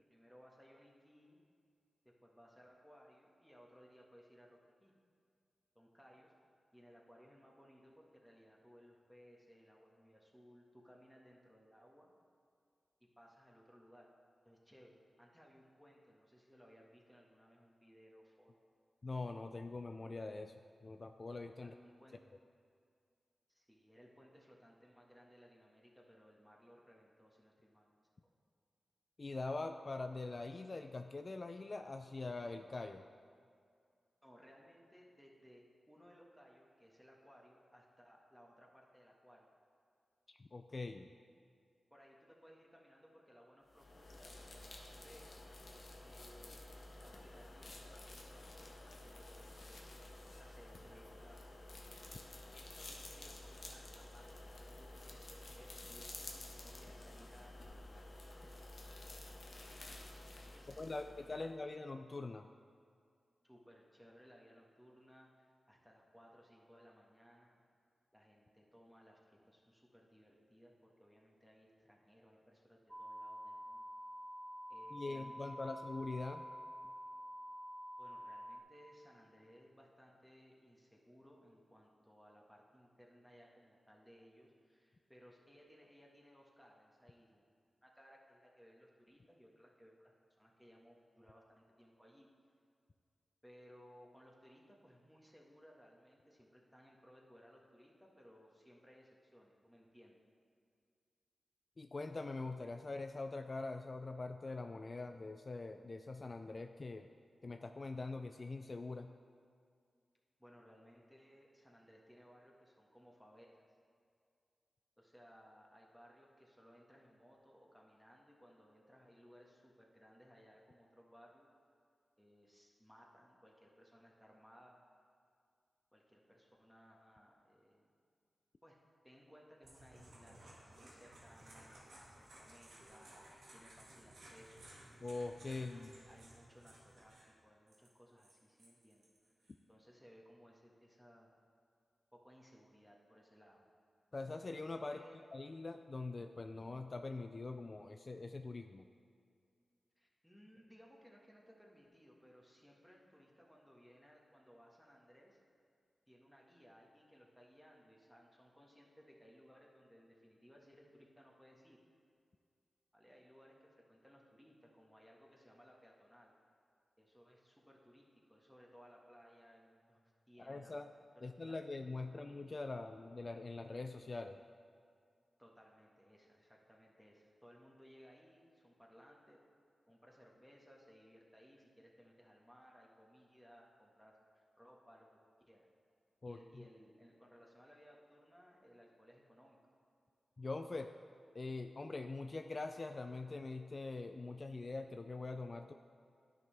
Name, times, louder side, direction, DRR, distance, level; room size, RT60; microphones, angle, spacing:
voice 1, 0.1-1.4 2.0-4.9 5.7-6.3 6.7-12.1 13.2-14.1 14.4-18.5 21.6-22.2 23.5-27.9 34.2-39.5 41.9-44.3 45.0-45.4 45.9-46.6 47.0-49.9 50.4-51.5 52.5-58.0 60.3-61.7 63.4-67.6 68.1-73.9 74.7-75.7 78.0-87.5 87.8-90.1 90.4-92.3 93.4-100.2 110.4-113.6 115.0-121.5 122.2-124.8 125.9-127.9 128.6-128.8 129.0-134.8 135.5-139.1 139.7-141.3 142.1-143.6 144.9-145.3 150.0-155.4 156.1-161.8 162.9-166.3 167.0-170.9 171.1-171.6 172.0-172.3 175.4-179.4 179.9-185.1 185.5-185.6 186.2-189.6, equal, ahead, -2 dB, 1.6 m, -62 dB
voice 2, 19.0-20.5 20.8-21.7 29.2-33.0 40.3-41.1 60.8-62.5 74.9-76.4 101.8-107.1 107.4-109.1 135.0-135.9 144.1-145.0 145.3-148.9 170.4-170.9 171.2-174.4 186.2-186.6 190.4-190.9 191.3-195.7, left 3 dB, 50° left, 6 dB, 0.3 m, -43 dB
sound 1, 43.7-61.5, left 2 dB, 65° left, 1.0 m, -52 dB
sound 2, 72.9-78.6, equal, 20° right, 0.5 m, -48 dB
sound 3, 129.6-137.2 137.7-139.5, right 1 dB, 85° right, 1.6 m, -58 dB
10.5 x 6.0 x 3.4 m, 2.3 s
cardioid pair, 45°, 0 cm